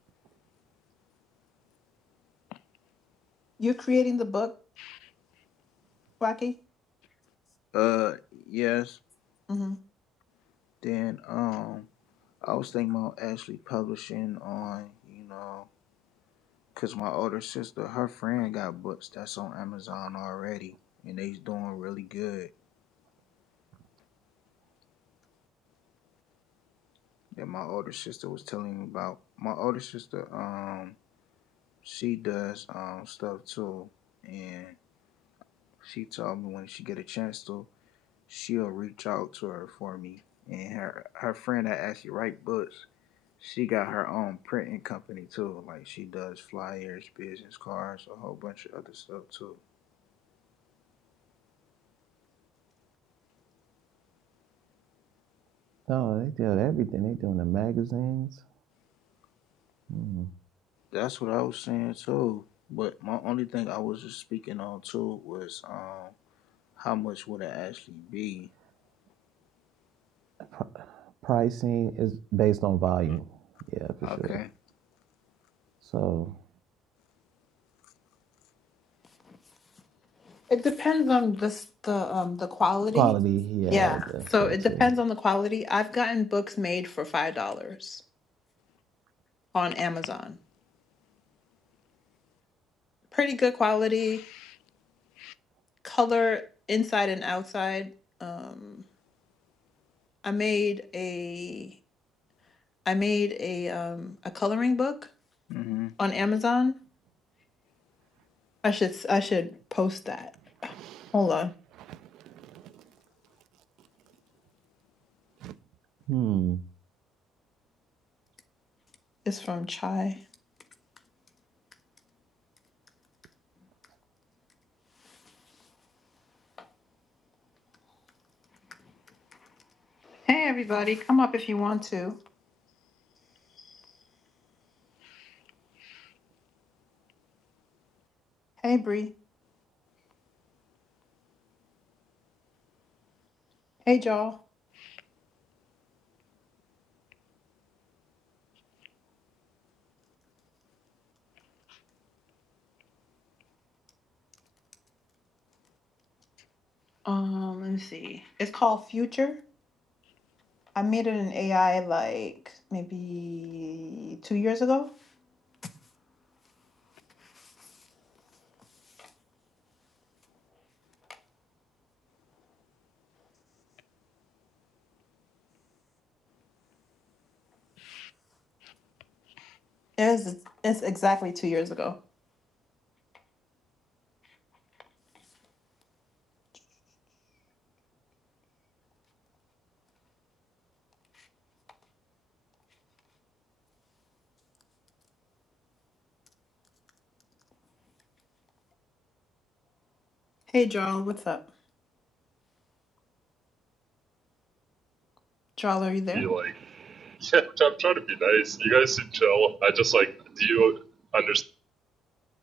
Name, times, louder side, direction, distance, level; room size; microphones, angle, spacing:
voice 1, 3.6-4.5 6.2-6.6 9.5-9.8 80.5-83.1 83.7-88.0 89.5-90.4 93.1-94.2 95.8-97.9 98.2-98.8 100.2-101.7 102.8-105.0 106.0-106.8 108.6-110.3 110.6-110.7 111.1-111.5 119.3-120.2 130.1-132.2 138.6-139.1 143.9-144.4 157.0-159.4 160.7-164.9 169.0-169.1 180.0-180.4 180.6-182.0 200.5-201.4 205.6-206.3, left 4 dB, 25° left, 1.3 m, -27 dB
voice 2, 4.8-5.1 7.7-9.0 10.8-11.9 12.4-15.7 16.8-20.8 21.0-22.5 27.3-30.9 31.8-33.9 34.2-34.7 35.8-37.6 38.3-40.2 40.5-42.9 43.4-49.6 60.9-62.4 62.7-66.1 66.8-68.5 74.0-74.5 94.1-94.6 95.2-95.3 105.5-105.9 135.0-135.4 135.8-136.1 144.8-145.0 151.7-151.8 177.8-178.1 178.6-178.7 179.4-179.6, left 17 dB, 90° left, 0.6 m, -34 dB
voice 3, 55.9-58.3 59.9-60.3 70.5-70.6 71.2-73.2 75.9-76.3 82.9-84.0 84.4-84.5 110.7-111.1 115.4-115.5 116.1-116.6, right 12 dB, 65° right, 1.0 m, -27 dB
voice 4, 206.1-206.5 206.8-210.1 210.4-210.8 211.1-211.4, right 6 dB, 30° right, 0.9 m, -23 dB
10.5 x 7.1 x 9.1 m
cardioid pair, 160°, 0 cm